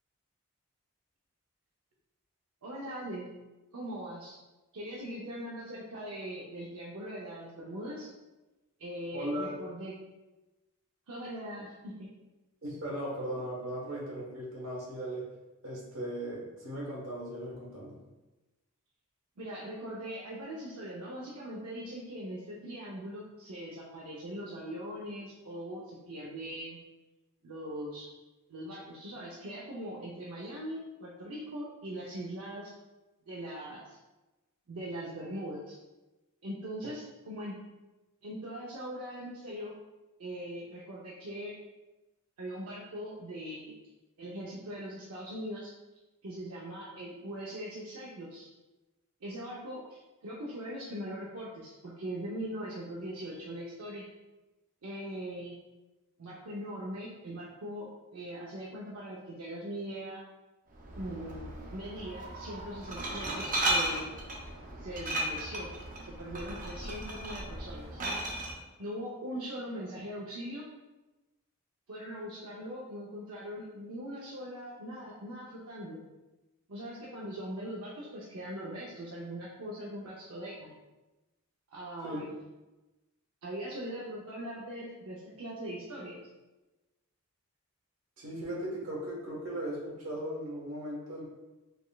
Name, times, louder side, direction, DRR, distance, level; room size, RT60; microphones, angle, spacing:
voice 1, 2.6-3.3 3.7-4.4 4.7-8.1 8.8-9.9 11.1-12.1 19.4-26.8 27.4-28.1 28.5-32.7 33.3-34.0 34.7-35.8 36.4-37.5 38.2-39.7 40.2-41.5 42.4-43.7 44.2-45.7 46.2-48.5 49.2-54.0 54.8-55.5 56.2-60.2 60.9-64.0 64.8-65.7 66.0-68.0 68.8-70.6 71.9-76.0 76.7-80.7 81.7-82.3 83.4-86.2, equal, 85° right, -5 dB, 0.6 m, -41 dB
voice 2, 9.1-9.6 12.6-15.3 15.6-18.0 82.0-82.2 88.2-91.3, right 1 dB, 70° right, -3 dB, 1.3 m, -37 dB
Glass, 60.7-68.5, right 1 dB, 40° right, 0.5 m, -35 dB
4.1 x 3.2 x 2.3 m, 1.1 s
head